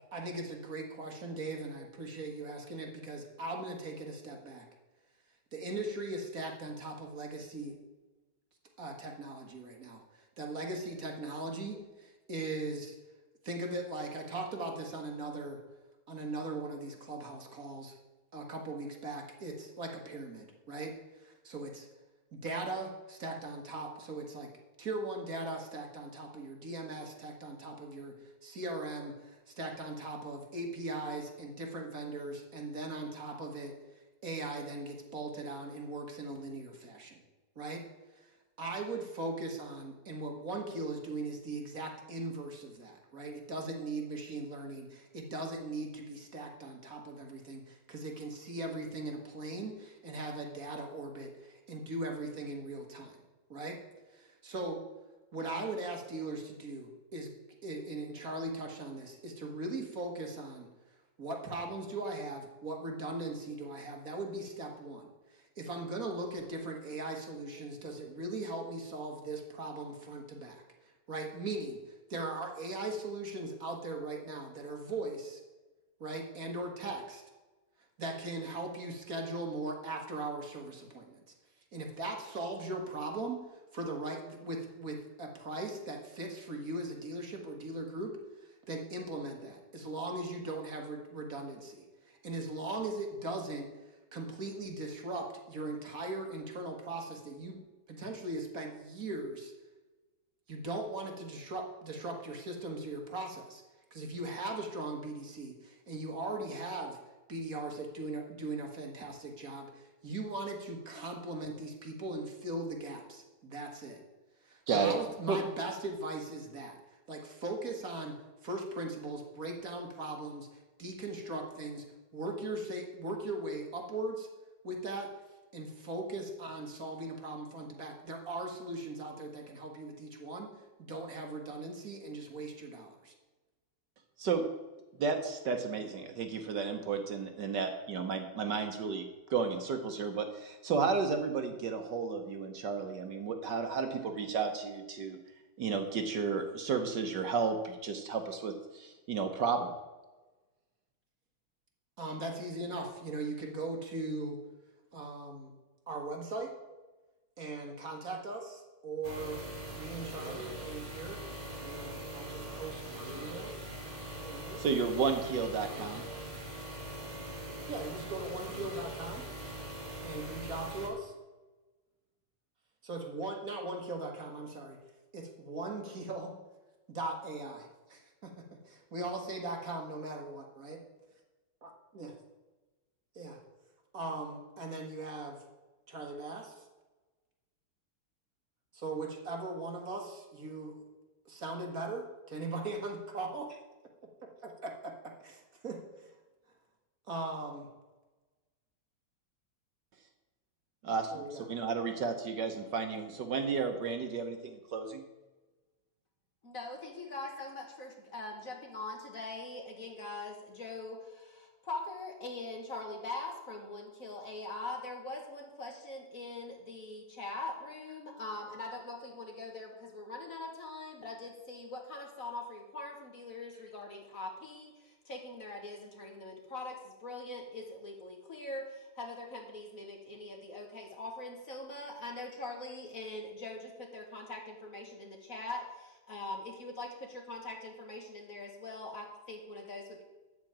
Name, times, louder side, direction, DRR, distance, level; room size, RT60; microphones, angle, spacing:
voice 1, 0.1-4.7 5.5-7.8 8.8-12.9 13.4-15.6 16.1-18.0 18.3-21.9 22.3-24.5 24.8-33.7 34.2-37.2 37.6-37.8 38.1-38.3 38.6-53.1 53.5-53.8 54.1-54.8 55.3-57.3 57.6-60.7 61.2-75.4 76.0-77.2 78.0-81.2 81.7-93.7 94.1-99.5 100.5-103.6 103.9-107.0 107.3-114.0 114.4-116.8 117.1-118.2 118.4-121.8 122.1-124.3 124.6-125.1 125.5-130.5 130.8-133.1 152.0-154.4 154.9-155.5 155.9-156.5 157.4-159.4 159.7-161.2 161.6-163.5 164.2-164.7 167.7-169.3 170.0-171.1 172.8-174.8 175.1-176.4 176.9-180.8 181.6-182.2 183.2-183.4 183.9-185.4 185.9-186.7 188.7-190.8 191.3-193.5 194.4-196.1 197.1-197.7 201.1-201.4 223.5-223.6, right 2 dB, 45° right, 2 dB, 1.8 m, -39 dB
voice 2, 135.0-145.2 145.6-149.7 164.6-166.0 200.8-205.0, right 5 dB, 65° right, 6 dB, 1.5 m, -33 dB
sound 1, 159.0-170.9, right 1 dB, 20° right, 2.5 m, -42 dB
voice 3, 206.4-240.0, left 2 dB, 45° left, 2 dB, 1.8 m, -42 dB
12.5 x 4.8 x 8.7 m, 1.2 s
omnidirectional pair, 2.2 m